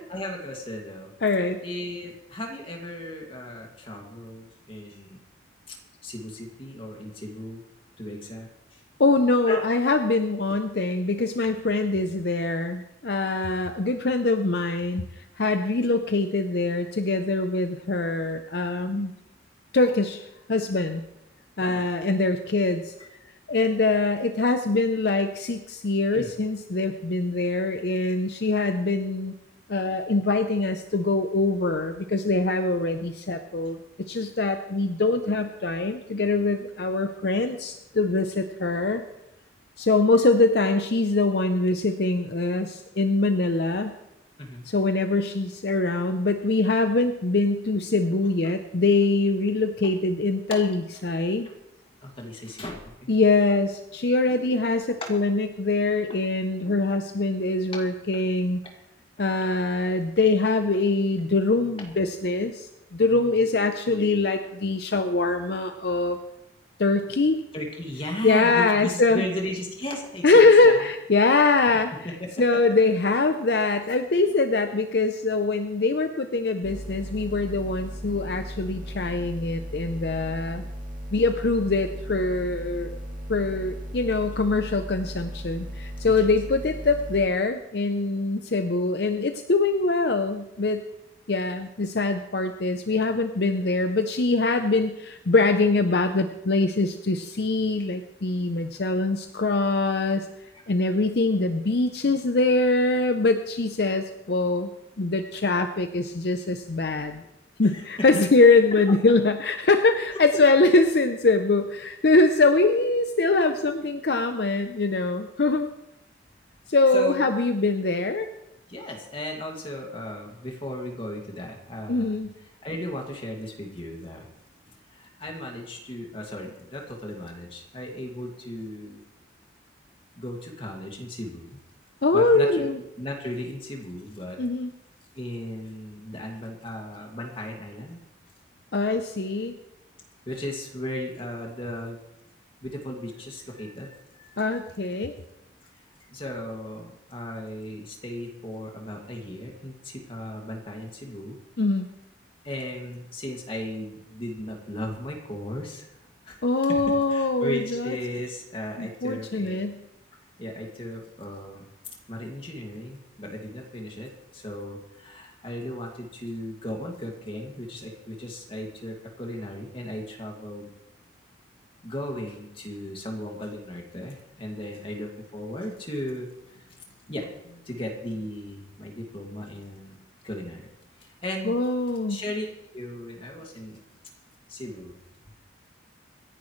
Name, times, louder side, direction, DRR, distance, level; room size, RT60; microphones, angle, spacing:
voice 1, 0.1-1.1 1.6-5.2 5.7-5.8 6.0-7.6 8.0-8.8 9.5-9.7 21.6-21.8 23.0-23.1 26.1-26.3 44.4-44.8 50.5-50.6 52.0-53.1 54.3-54.6 55.0-55.1 56.6-56.7 67.5-70.9 72.0-72.3 86.1-86.3 107.1-107.3 107.6-107.8 108.7-108.8 110.1-110.2 116.9-117.3 118.7-122.1 122.6-124.3 124.9-129.0 130.2-131.6 132.1-134.4 135.1-138.0 140.3-142.0 142.6-144.4 146.1-151.4 152.4-155.9 156.2-156.4 156.7-159.5 160.4-161.6 162.1-170.7 171.8-176.6 177.1-177.3 177.7-180.7 181.0-181.6 182.1-182.5 182.7-183.8 184.5-185.0, left 1 dB, 30° left, 1 dB, 2.2 m, -36 dB
voice 2, 1.2-1.6 9.0-15.1 15.4-19.1 19.7-20.2 20.5-21.0 21.6-22.9 23.5-29.3 29.7-39.0 39.8-43.9 44.7-51.5 53.1-58.6 59.2-66.2 66.8-67.4 68.2-69.2 70.2-72.1 72.4-80.6 81.1-83.0 83.3-90.8 91.3-100.3 100.7-104.7 105.0-107.2 107.6-115.7 116.7-118.3 121.9-122.3 132.0-132.8 134.4-134.7 138.7-139.5 144.4-145.1 151.6-151.9 156.4-158.0 158.8-159.8 181.4-182.2, left 3 dB, 60° left, 8 dB, 0.7 m, -23 dB
sound 1, 76.6-87.3, equal, 45° right, 2.5 m, -36 dB
25.5 x 10.5 x 3.2 m, 0.89 s
head